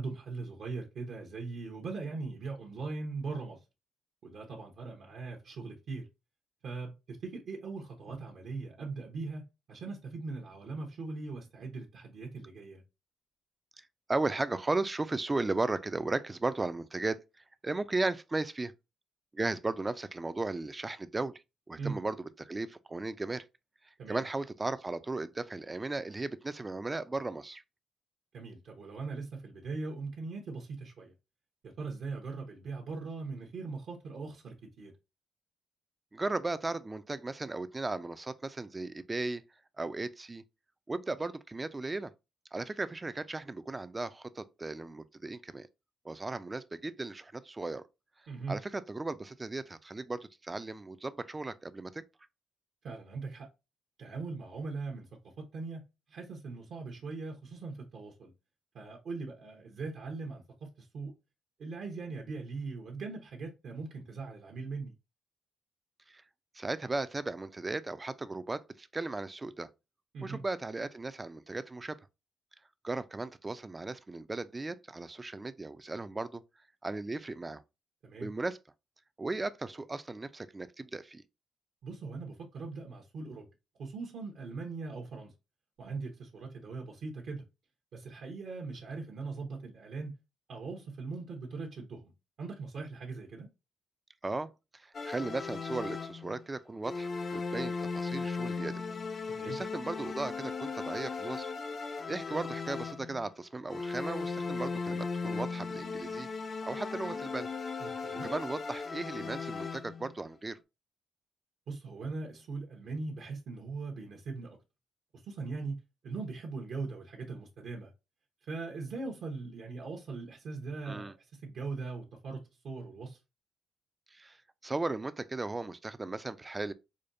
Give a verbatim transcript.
عنده محل صغير كده زيي وبدأ يعني يبيع أونلاين برّه مصر، وده طبعًا فرق معاه في الشغل كتير، فتفتكر إيه أول خطوات عملية أبدأ بيها عشان أستفيد من العولمة في شغلي واستعد للتحديات اللي جاية؟ أول حاجة خالص شوف السوق اللي بره كده وركز برضو على المنتجات اللي ممكن يعني تتميز فيها. جهز برضو نفسك لموضوع الشحن الدولي واهتم إمم، برضو بالتغليف وقوانين الجمارك. كمان تمام، حاول تتعرف على طرق الدفع الآمنة اللي هي بتناسب العملاء بره مصر. جميل. طب ولو أنا لسه في البداية وإمكانياتي بسيطة شوية، يا ترى إزاي أجرّب البيع برّه من غير ما أخاطر أو أخسر كتير؟ جرب بقى تعرض منتج مثلا أو اتنين على منصات مثلا زي ايباي أو ايتسي، وابدأ برضو بكميات قليلة. على فكرة في شركات شحن بيكون عندها خطط للمبتدئين كمان، وأسعارها مناسبة جدا للشحنات الصغيرة. على اهم. فكرة التجربة البسيطة ديت هتخليك برضو تتعلم وتظبط شغلك قبل ما تكبر. فعلًا عندك حق، التعامل مع عُملا من ثقافات تانية حاسس إنه صعب شوية خصوصًا في التواصل، فقُل لي بقى إزاي أتعلم عن ثقافة السوق اللي عايز يعني أبيع ليه وأتجنب حاجات ممكن تزعّل العميل منّي؟ ساعتها بقى تابع منتديات أو حتى جروبات بتتكلم عن السوق ده، وشوف اهم، بقى تعليقات الناس على المنتجات المشابهة. جرب كمان تتواصل مع ناس من البلد ديت على السوشيال ميديا واسألهم برضو عن اللي يفرق معاهم. تمام. بالمناسبة، هو ايه أكتر سوق أصلا نفسك إنك تبدأ فيه؟ بُص، هو أنا بافكّر أبدأ مع السوق الأوروبي، خصوصًا ألمانيا أو فرنسا، وعندي إكسسوارات يدوية بسيطة كده، بس الحقيقة مش عارف إن أنا أضبّط الإعلان أو أوصف المنتج بطريقة تشدّهم، عندك نصايح لحاجة زي كده؟ آه، خلي مثلا صور الإكسسوارات كده تكون واضحة وتبين تفاصيل الشغل اليدوي، تمام. واستخدم برضو إضاءة كده تكون طبيعية في الوصف. احكي برضو حكاية بسيطة كده عن التصميم أو الخامة، واستخدم برضو كلمات تكون واضحة بالإنجليزي أو حتى لغة البلد. أوكي. وكمان وضح إيه اللي يميز منتجك برضو عن غيره. بُص، هو أنا السوق الألماني باحس إن هو بيناسبني أكتر، خصوصًا يعني إنهم بيحبوا الجودة والحاجات المستدامة، فإزاي أوصل يعني أوصّل الإحساس ده، مم. إحساس الجودة والتفرُّد في الصور والوصف؟ صور المنتج كده وهو مستخدم مثلا في الحالب،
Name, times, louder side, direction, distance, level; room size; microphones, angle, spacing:
voice 1, 0.0-3.6 4.2-6.1 6.6-12.8 21.8-22.0 24.0-24.2 28.3-31.1 31.6-34.9 48.3-48.5 52.8-53.5 54.0-55.1 55.4-55.8 56.1-58.3 58.7-61.1 61.6-64.9 70.1-70.4 78.0-78.3 81.8-83.5 83.8-85.3 85.8-87.4 87.9-90.1 90.5-92.1 92.4-93.5 99.3-99.6 107.8-108.3 111.7-114.6 115.2-117.9 118.5-123.2, right 4 dB, 65° right, 0.8 m, -40 dB
voice 2, 14.1-17.2 17.6-18.7 19.3-21.3 21.7-23.4 24.1-27.6 36.1-39.4 39.8-40.4 40.9-42.1 42.5-45.7 46.0-47.8 48.5-52.0 66.1-66.2 66.5-69.7 70.2-72.1 72.8-76.4 76.8-77.6 78.2-78.6 79.2-81.2 94.2-98.8 99.4-101.5 102.1-106.3 106.6-107.5 108.2-110.6 120.9-121.1 124.1-124.4 124.6-126.7, right 2 dB, 20° right, 0.4 m, -36 dB
sound 1, 94.9-96.4 96.8-103.3 103.7-110.1, left 4 dB, 40° left, 0.4 m, -37 dB
5.0 x 2.2 x 2.6 m
cardioid pair, 90°, 0 cm